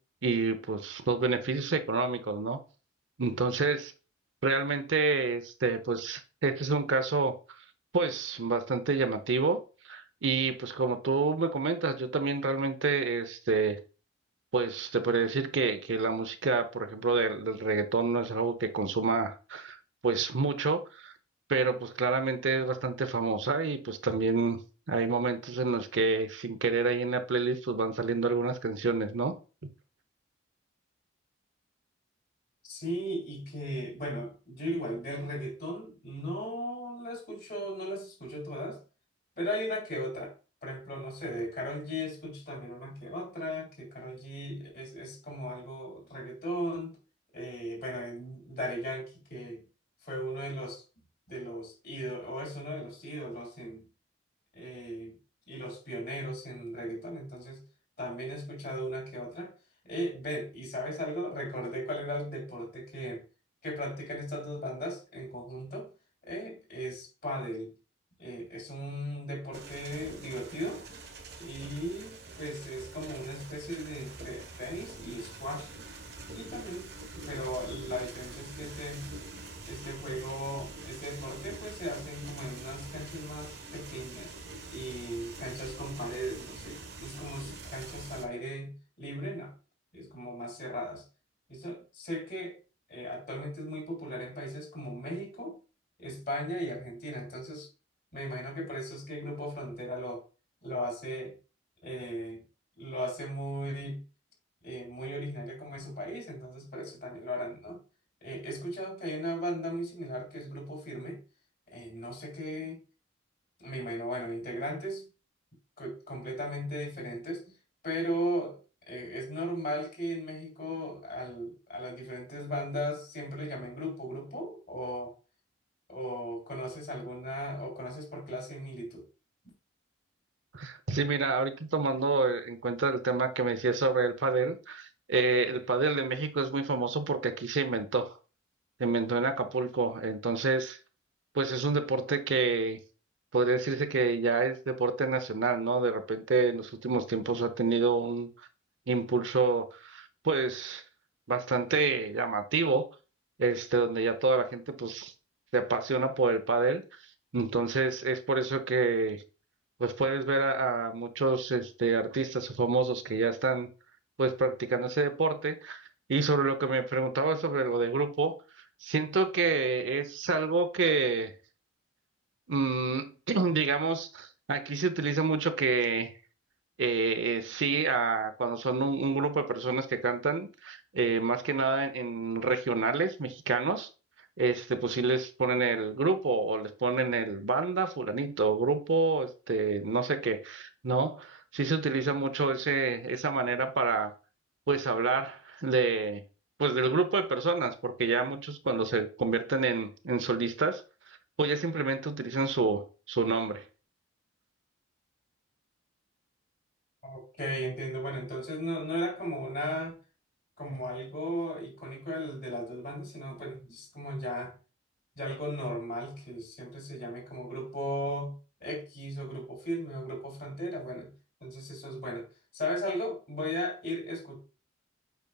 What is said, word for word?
y pues los beneficios económicos, ¿no? Entonces, realmente, este, pues, este es un caso, pues, bastante llamativo. Y pues como tú me comentas, yo también realmente, este, pues te podría decir que, que la música, por ejemplo, del, del reggaetón no es algo que consuma, pues, mucho, pero pues claramente es bastante famosa y pues también hay momentos en los que sin querer ahí en la playlist pues van saliendo algunas canciones, ¿no? Sí, y que, bueno, yo igual del reggaetón no la escucho, no las escucho todas, pero hay una que otra. Por ejemplo, no sé, de Karol G escucho también una que otra, que Karol G es, es como algo reggaetón. Eh, bueno, en Daddy Yankee, que fue uno de los, de los ídolos, o es uno de los ídolos en, eh, y los pioneros en reggaetón, entonces también he escuchado una que otra. Eh, ven, ¿y sabes algo? Recordé cuál era el deporte que, que practican estas dos bandas en conjunto. Eh, es pádel. Eh, es un deporte divertido y pues es como una especie de entre tenis y squash. Y también, pero la diferencia es que este, este juego, este deporte, pues se hacen como en unas canchas más pequeñas y canchas con paredes, no sé. No es como si canchas al aire libre, no. Es como más cerradas. ¿Listo? Sé que eh, actualmente es muy popular en países como México, España y Argentina. Entonces, me imagino que por eso es que Grupo Frontera lo, lo hace, eh, lo hace muy eh, muy originaria como es su país, entonces por eso también lo harán, ¿no? Eh, he escuchado que hay una banda muy similar que es Grupo Firme, eh, no sé qué, me imagino, bueno, integrantes co- completamente diferentes, pero eh, es normal que en México al- a las diferentes bandas siempre le llamen grupo, grupo, o, o conoces alguna, o conoces por qué la similitud. Sí, mira, ahorita tomando en cuenta el tema que me decías sobre el padel, eh, el padel de México es muy famoso porque aquí se inventó, se inventó en Acapulco, entonces, pues es un deporte que podría decirse que ya es deporte nacional, ¿no? De repente en los últimos tiempos ha tenido un impulso, pues, bastante llamativo, este, donde ya toda la gente, pues, se apasiona por el pádel, entonces es por eso que pues puedes ver a, a muchos este, artistas o famosos que ya están pues practicando ese deporte. Y sobre lo que me preguntaba sobre lo de grupo, siento que es algo que, mm, digamos, aquí se utiliza mucho que eh, eh, sí, a- cuando son un, un grupo de personas que cantan, eh, más que nada en, en regionales mexicanos, este, pues sí les ponen el grupo o les ponen el banda fulanito, grupo, este, no sé qué, ¿no? Sí se utiliza mucho ese, esa manera para, pues, hablar de, pues, del grupo de personas, porque ya muchos cuando se convierten en, en solistas, pues ya simplemente utilizan su, su nombre. Ok, entiendo. Bueno, entonces no, no era como una, como algo icónico del- de, las dos bandas, sino bueno, es como ya, ya algo normal que siempre se llame como grupo X o grupo firme o grupo frontera. Bueno, entonces eso es bueno. ¿Sabes algo? Voy a ir escuchando.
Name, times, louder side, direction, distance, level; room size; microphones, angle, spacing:
voice 1, 0.2-2.6 3.2-3.9 4.4-7.3 7.9-9.6 9.9-13.8 14.5-19.8 20.0-21.1 21.5-24.6 24.9-29.3 130.5-138.1 138.8-140.8 141.3-142.8 143.3-148.3 148.9-150.8 151.3-152.9 153.4-155.1 155.5-156.8 157.3-159.2 159.8-163.7 164.2-165.8 166.1-168.3 168.8-171.3 172.5-176.1 176.8-183.9 184.4-194.1 194.7-196.2 196.6-200.8 201.4-202.8 203.1-203.6, right 4 dB, 90° right, 0.8 m, -28 dB
voice 2, 32.7-38.8 39.4-40.3 40.6-47.0 47.3-49.0 49.3-49.6 50.0-50.8 51.3-53.9 54.5-55.2 55.5-57.6 58.0-59.5 59.8-63.2 63.6-65.9 66.2-67.7 68.2-70.8 71.4-75.7 76.3-79.1 79.6-84.3 84.7-89.5 89.9-91.0 91.5-92.6 92.9-95.6 96.0-97.7 98.1-100.2 100.6-101.3 101.8-102.4 102.8-104.0 104.6-107.8 108.2-111.2 111.7-112.8 113.6-115.1 115.8-117.5 117.8-118.6 118.9-125.1 125.9-129.0 207.0-210.0 210.6-214.6 215.2-218.3 218.6-221.1 221.4-222.3 222.5-224.4, equal, 50° left, 3.0 m, -37 dB
sound 1, 69.5-88.3, right 3 dB, 60° right, 1.2 m, -45 dB
8.1 x 5.2 x 2.3 m
head